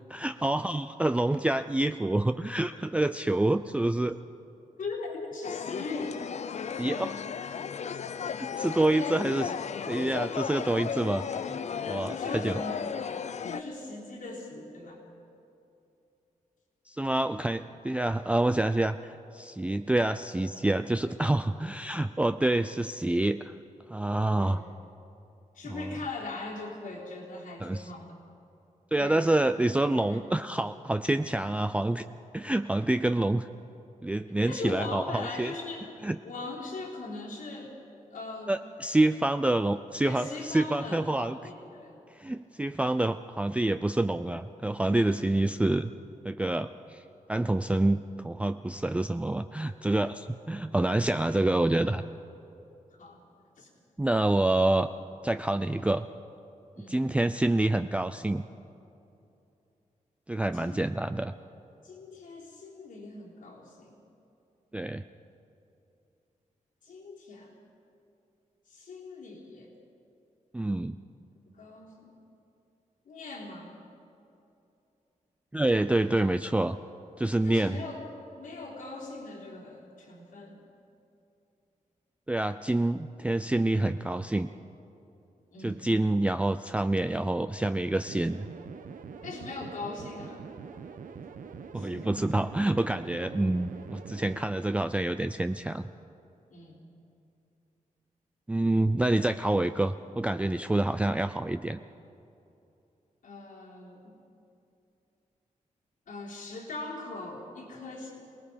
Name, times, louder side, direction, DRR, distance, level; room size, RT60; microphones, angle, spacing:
voice 1, 0.1-4.2 6.8-7.2 8.4-9.5 9.9-11.2 11.5-11.6 11.9-12.6 16.9-23.5 23.9-24.6 25.7-25.9 27.6-27.9 28.9-32.0 32.3-33.5 34.0-35.5 36.0-36.2 38.5-41.4 42.2-45.9 46.2-47.0 47.3-52.0 54.0-54.9 55.2-56.1 56.9-58.4 60.3-61.3 64.7-65.0 70.5-71.0 75.5-76.8 77.2-77.8 82.3-84.5 85.6-88.5 91.7-95.8 98.5-101.8, right 2 dB, 10° right, 9 dB, 0.4 m, -27 dB
voice 2, 4.8-6.2 11.9-13.0 13.5-15.0 24.4-24.6 25.5-28.1 29.0-29.3 29.9-30.2 34.4-35.9 36.2-37.7 38.1-38.5 40.0-42.0 53.0-53.2 53.6-53.7 56.7-57.0 60.5-60.8 61.8-63.9 66.8-67.5 68.7-69.7 71.5-72.1 73.1-73.8 77.4-78.0 78.4-80.6 85.5-85.9 89.2-90.4 91.8-92.2 93.2-93.3 96.5-96.8 103.2-104.2 106.1-108.1, left 3 dB, 90° left, -3 dB, 3.7 m, -40 dB
sound 1, 5.4-13.6, left 7 dB, 60° left, 0.6 m, -35 dB
sound 2, 88.1-94.4, right 6 dB, 90° right, 1.1 m, -44 dB
28.0 x 19.5 x 5.2 m, 2.7 s
wide cardioid pair, 155°, 13 cm